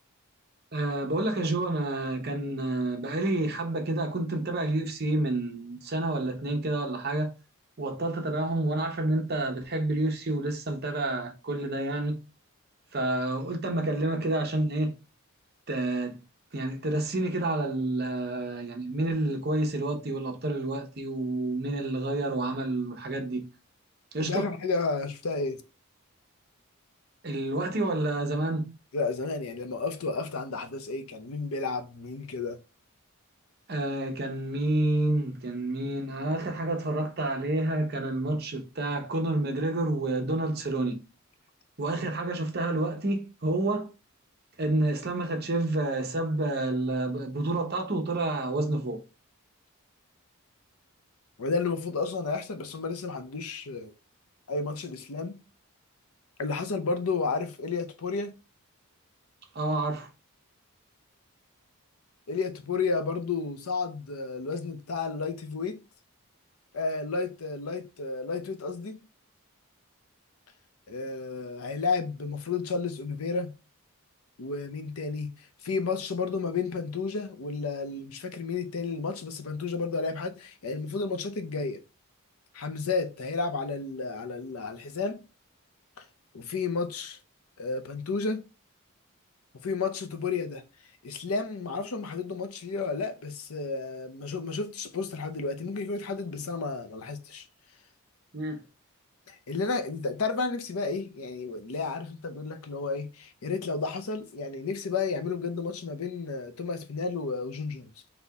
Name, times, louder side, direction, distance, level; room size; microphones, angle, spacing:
voice 1, 0.7-7.3 7.8-12.2 12.9-15.0 15.7-16.2 16.5-23.5 24.1-24.5 27.2-28.7 33.7-41.0 41.8-43.9 44.6-49.0 59.5-60.1 98.3-98.6, right 2 dB, 45° right, 0.8 m, -29 dB
voice 2, 24.2-25.6 28.9-32.6 51.4-53.9 54.5-55.4 56.4-58.4 62.3-65.8 66.7-69.0 70.9-73.5 74.4-81.8 82.5-85.2 86.0-86.1 86.3-87.2 87.6-88.4 89.6-90.6 91.0-97.5 99.3-107.9, left 4 dB, 75° left, 0.6 m, -32 dB
4.1 x 2.8 x 3.4 m
head